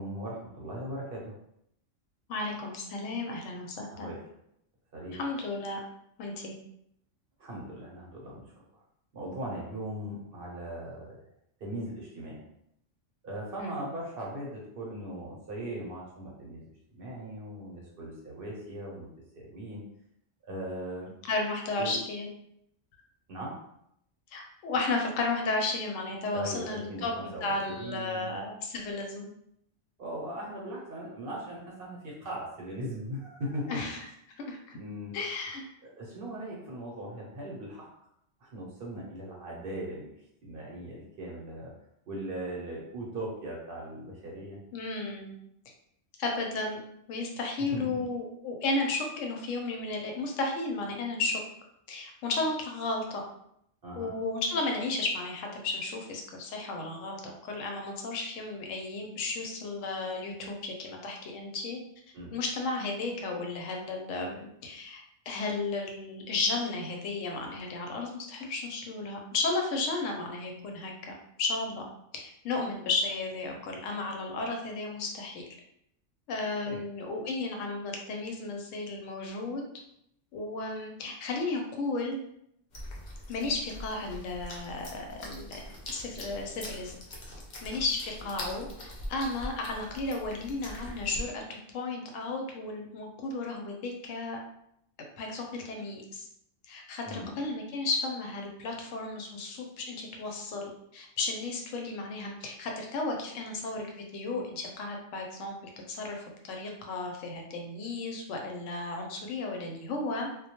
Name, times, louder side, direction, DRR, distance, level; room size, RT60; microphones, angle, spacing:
voice 1, 0.0-1.3 3.9-4.2 4.9-5.2 7.4-8.5 9.1-11.2 11.6-12.4 13.2-16.6 16.9-19.1 19.3-19.9 20.4-21.1 21.8-22.0 23.3-23.6 26.3-28.4 30.0-33.8 34.8-35.2 35.8-37.9 38.4-41.7 42.1-44.6 47.7-48.0 53.8-54.1 62.1-62.3 76.7-76.8 97.1-97.3, right 1 dB, 55° right, -3 dB, 0.8 m, -39 dB
voice 2, 2.3-4.1 5.1-5.8 6.2-6.5 13.6-13.8 21.2-22.3 24.3-29.3 33.7-34.0 34.5-34.8 35.1-35.6 44.7-45.3 46.2-46.8 47.1-51.4 51.9-53.2 53.9-61.8 62.3-65.0 65.3-71.1 71.4-75.4 76.3-79.6 80.3-82.2 83.3-85.6 85.9-87.0 87.6-94.4 95.2-96.2 96.7-105.6 105.9-110.5, left 3 dB, 85° left, 2 dB, 0.9 m, -34 dB
sound 1, 82.7-91.2, left 1 dB, 55° left, 0.5 m, -43 dB
2.2 x 2.1 x 2.8 m, 0.74 s
omnidirectional pair, 1.3 m